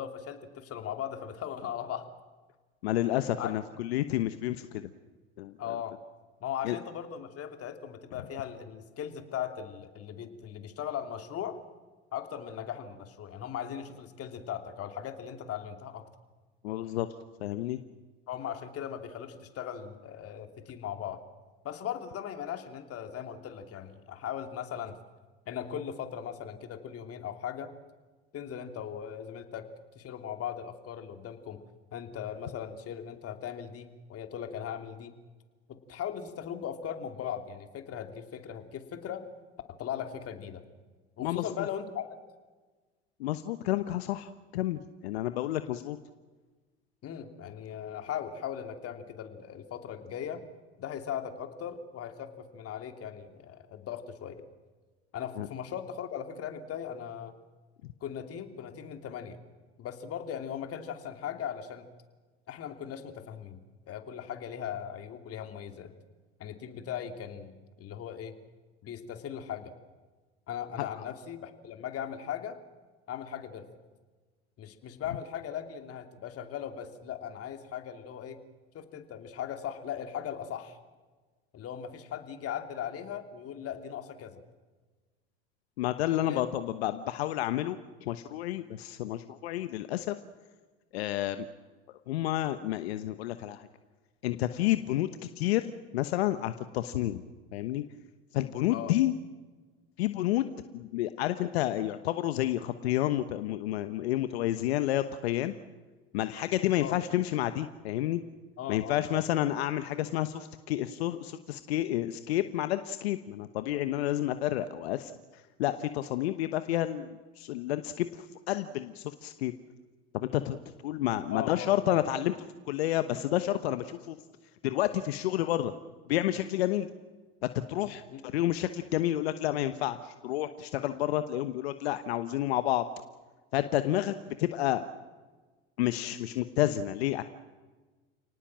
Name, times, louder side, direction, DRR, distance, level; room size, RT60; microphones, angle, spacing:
voice 1, 0.0-2.1 3.4-3.5 5.6-5.9 6.4-11.6 12.1-16.0 18.3-21.2 21.6-25.0 25.5-27.7 28.3-29.6 29.9-31.6 31.9-35.1 35.7-39.2 39.8-40.6 41.2-42.0 47.0-50.4 50.8-54.3 55.1-57.3 58.0-59.4 59.8-61.9 62.5-63.6 63.9-65.9 66.4-68.4 68.8-69.7 70.5-72.6 73.1-73.6 74.6-78.4 78.7-80.8 81.5-84.3 86.1-86.4 98.7-98.9 106.8-107.0 108.6-109.3 121.3-122.0 128.1-128.3, left 9 dB, 50° left, 7 dB, 2.8 m, -38 dB
voice 2, 2.8-4.9 5.4-5.5 6.6-6.8 16.6-17.1 17.4-17.8 41.2-41.5 43.2-46.0 55.4-55.5 57.8-57.9 70.8-70.9 85.8-90.2 90.9-91.4 92.1-93.7 94.2-95.1 95.4-97.2 97.5-97.8 98.3-99.1 100.0-105.5 106.1-108.2 108.7-119.5 120.1-120.6 120.8-124.2 124.6-125.7 126.1-126.9 127.7-128.0 128.3-132.8 133.5-134.9 135.8-137.2, left 14 dB, 80° left, 11 dB, 1.1 m, -30 dB
30.0 x 18.5 x 7.5 m, 1.3 s
hypercardioid pair, 75°, 31 cm